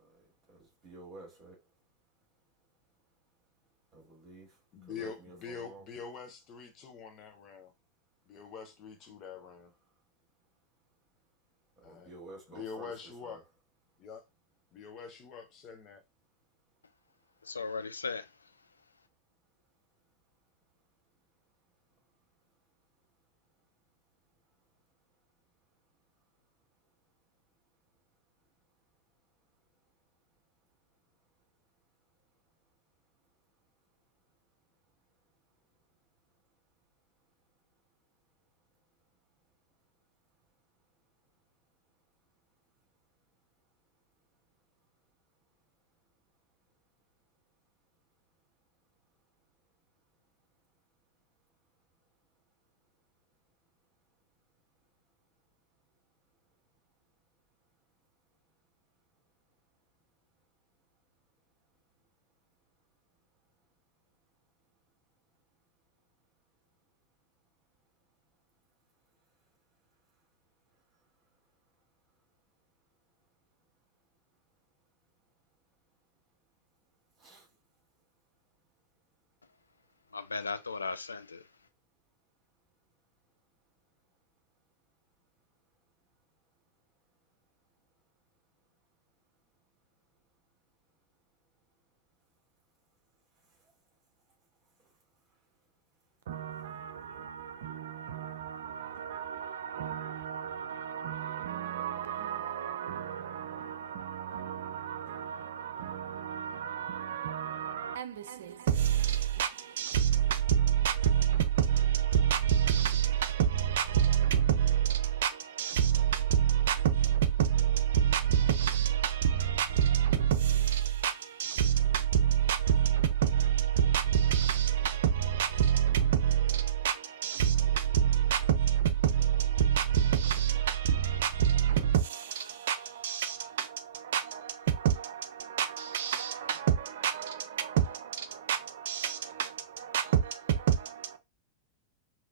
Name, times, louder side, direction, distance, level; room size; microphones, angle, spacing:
voice 1, 0.5-1.6 3.9-4.5 4.9-5.8 11.8-13.4 77.2-77.5, right 2 dB, 20° right, 2.8 m, -50 dB
voice 2, 4.7-7.7 8.3-9.7 11.8-12.1 12.5-13.4 14.0-14.2 14.7-16.0, left 6 dB, 35° left, 1.0 m, -45 dB
voice 3, 17.4-18.3 80.1-81.5, left 4 dB, 75° left, 0.3 m, -37 dB
voice 4, 96.3-141.2, right 9 dB, 60° right, 0.5 m, -28 dB
5.0 x 2.9 x 2.5 m
figure-of-eight pair, 90°, 0 cm